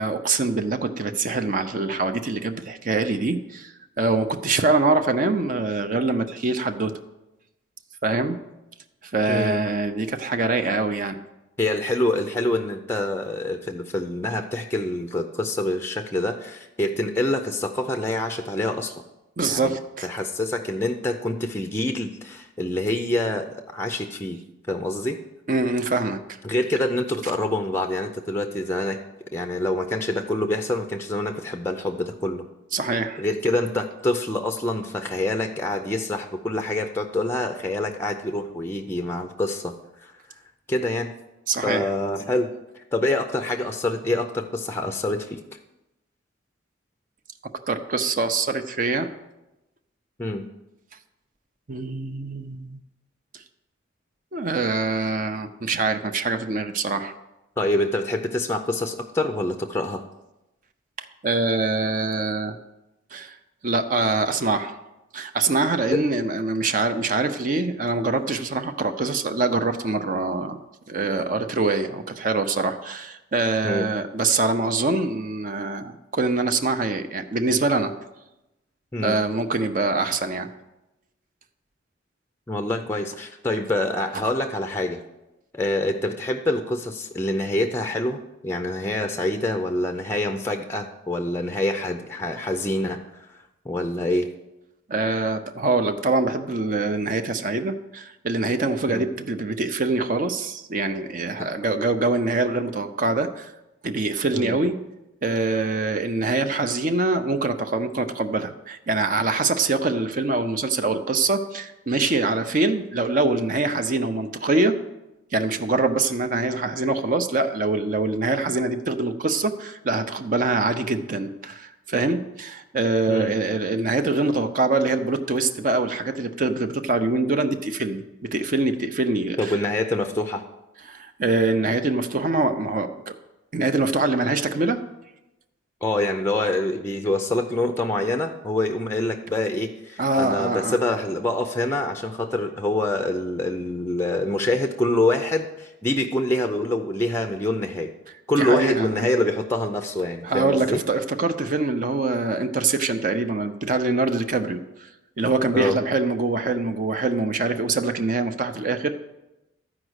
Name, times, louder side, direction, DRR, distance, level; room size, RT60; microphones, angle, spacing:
voice 1, 0.0-6.9 8.0-8.4 9.1-11.2 19.4-20.1 25.5-26.2 32.7-33.2 41.5-41.9 47.7-49.1 51.7-52.8 54.3-57.1 61.2-62.6 63.1-63.3 63.6-64.8 65.1-70.6 70.9-77.9 79.0-80.5 94.9-103.5 103.8-104.8 105.2-114.8 115.3-129.6 130.9-133.1 133.5-134.8 140.0-140.8 148.3-149.1 150.2-154.9 155.2-159.0, right 3 dB, 45° right, 8 dB, 0.6 m, -24 dB
voice 2, 9.3-9.6 11.6-18.9 19.4-19.7 20.0-24.4 24.7-25.2 26.4-29.0 29.3-32.5 33.2-39.8 40.0-40.1 40.7-41.1 41.6-42.5 42.7-45.4 50.2-50.4 57.6-60.0 65.9-66.0 73.6-73.9 78.9-79.2 82.5-85.0 85.5-93.0 93.7-94.3 98.9-99.0 101.4-101.5 104.3-104.6 123.1-123.3 129.4-130.4 135.8-147.9 148.3-150.8 155.5-155.8, left 1 dB, 10° left, 6 dB, 0.5 m, -26 dB
13.0 x 4.9 x 6.3 m, 0.95 s
head